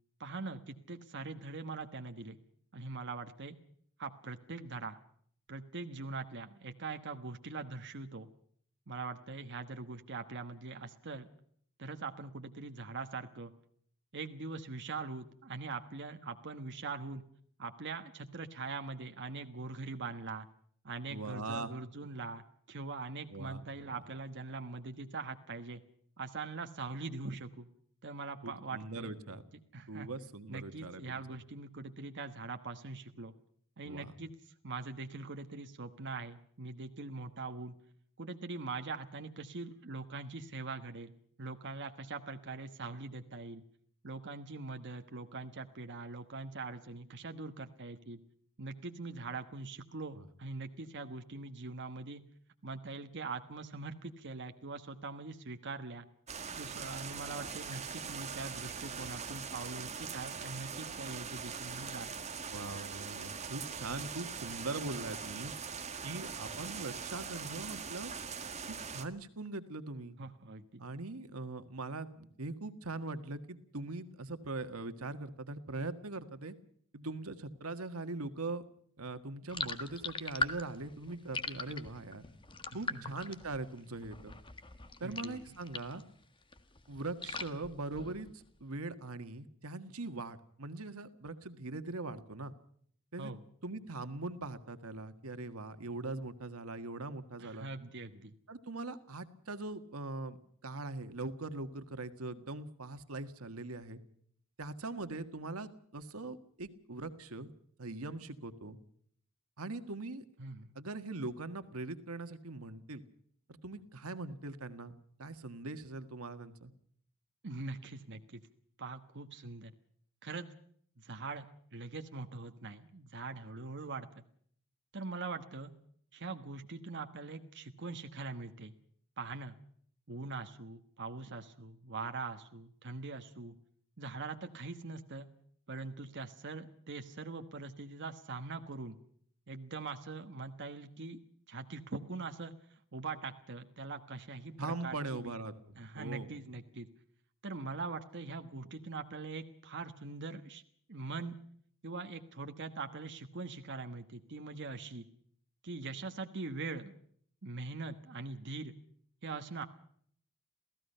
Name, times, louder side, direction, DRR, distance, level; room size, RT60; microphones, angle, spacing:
voice 1, 0.2-2.4 2.7-3.6 4.0-5.0 5.5-8.3 8.9-11.3 11.8-13.5 14.1-17.2 17.6-20.5 20.8-25.8 26.2-27.7 28.0-29.1 29.7-30.1 30.5-33.3 33.8-34.3 34.6-37.7 38.2-41.1 41.4-43.6 44.0-48.2 48.6-52.2 52.6-56.1 56.6-62.3 70.2-70.8 82.9-83.1 85.0-85.4 93.2-93.4 97.4-98.3 110.4-110.7 117.4-118.4 118.8-119.7 120.2-120.4 121.0-121.5 121.7-124.2 124.9-125.7 126.1-128.7 129.2-129.6 130.1-133.6 134.0-135.3 135.7-139.0 139.5-141.2 141.5-145.3 145.8-146.9 147.4-150.6 150.9-151.3 151.8-155.1 155.6-156.9 157.4-158.7 159.2-159.7, right 3 dB, 55° right, 6 dB, 1.3 m, -42 dB
voice 2, 21.1-21.7 23.3-24.0 28.4-29.4 29.9-31.2 33.8-34.1 50.1-50.3 62.5-65.5 66.0-68.1 68.7-70.2 70.8-76.5 76.9-78.6 79.0-82.2 82.7-84.3 85.0-86.0 86.9-92.5 93.1-93.3 93.6-97.7 98.5-100.4 100.6-104.0 104.6-107.5 107.8-108.8 109.6-110.2 110.7-113.0 113.6-116.7 144.6-146.3, right 2 dB, 90° right, 10 dB, 1.7 m, -41 dB
sound 1, 56.3-69.0, right 6 dB, 30° right, 1.7 m, -42 dB
sound 2, 79.5-86.1 86.4-88.5, left 3 dB, 25° left, 1.5 m, -41 dB
28.5 x 16.5 x 5.6 m, 0.62 s
head